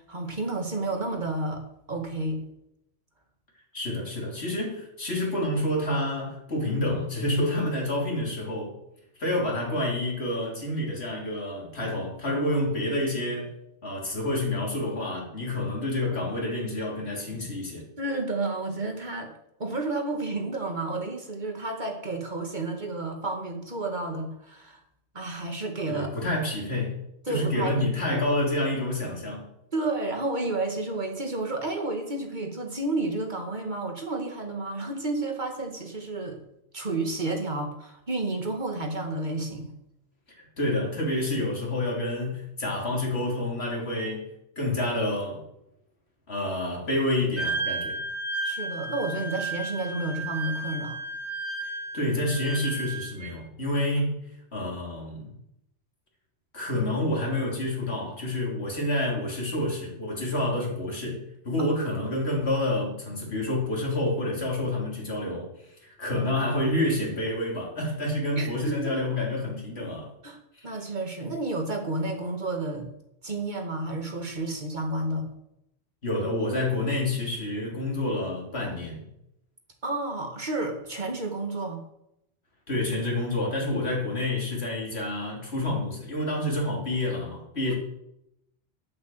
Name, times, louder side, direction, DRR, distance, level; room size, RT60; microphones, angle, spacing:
voice 1, 0.1-1.6 1.9-2.4 18.0-19.3 19.6-24.8 25.1-26.2 27.3-27.8 28.1-28.2 29.7-36.4 36.7-39.7 48.4-51.0 61.6-61.8 68.4-69.0 70.2-72.9 73.2-75.3 79.8-81.8, right 2 dB, 40° right, 3 dB, 2.2 m, -31 dB
voice 2, 3.7-8.7 9.2-13.5 13.8-17.8 25.9-27.0 27.3-29.5 40.4-44.3 44.6-45.4 46.3-48.0 51.6-54.1 54.5-55.3 56.5-61.2 61.4-65.5 65.8-70.1 76.0-79.1 82.7-87.7, left 1 dB, 65° left, -1 dB, 3.7 m, -28 dB
Wind instrument woodwind instrument, 47.4-53.4, right 2 dB, 75° right, 2.2 m, -33 dB
9.4 x 8.7 x 7.7 m, 0.81 s
omnidirectional pair, 1.2 m